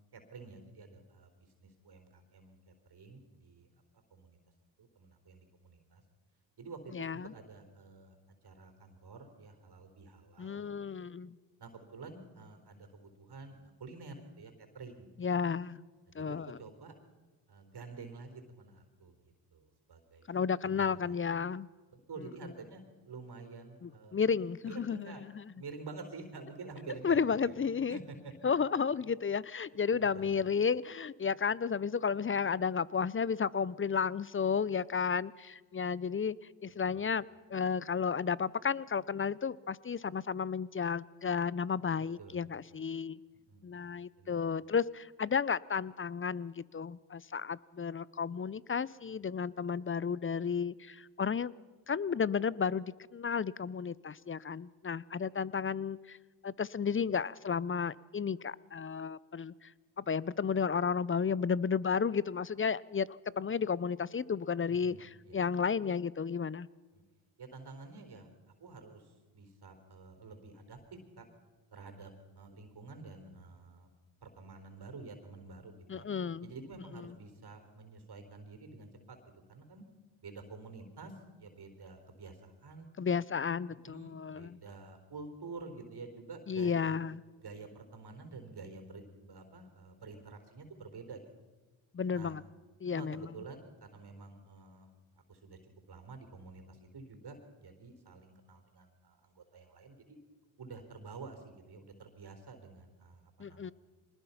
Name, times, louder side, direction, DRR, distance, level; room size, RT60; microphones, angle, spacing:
voice 1, 0.1-3.7 4.1-4.4 4.8-6.0 6.6-8.2 8.4-11.1 11.6-15.1 16.1-17.0 17.5-20.3 20.6-21.1 21.9-24.2 24.6-25.2 25.5-27.5 27.9-28.3 29.9-30.4 36.8-37.0 42.0-42.4 43.5-43.7 44.2-44.4 64.7-65.4 66.9-67.0 67.4-68.3 68.6-71.3 71.7-73.9 74.2-76.1 76.4-79.2 79.5-79.8 80.2-82.9 83.9-87.0 87.4-91.2 92.1-92.4 92.9-94.9 95.3-95.6 95.9-100.2 100.6-103.7, right 4 dB, 50° right, 6 dB, 4.0 m, -49 dB
voice 2, 6.9-7.3 10.4-11.4 15.2-15.8 16.1-16.6 20.3-21.7 23.8-25.1 27.0-28.0 28.4-36.4 36.6-43.2 43.6-51.5 51.9-56.2 56.4-59.7 60.0-63.1 63.4-66.7 75.9-76.5 76.9-77.0 83.0-84.6 86.5-87.2 91.9-92.4 92.8-93.3 103.4-103.7, left 6 dB, 25° left, 21 dB, 0.6 m, -33 dB
23.0 x 20.0 x 5.7 m, 1.3 s
supercardioid pair, 55°, 50 cm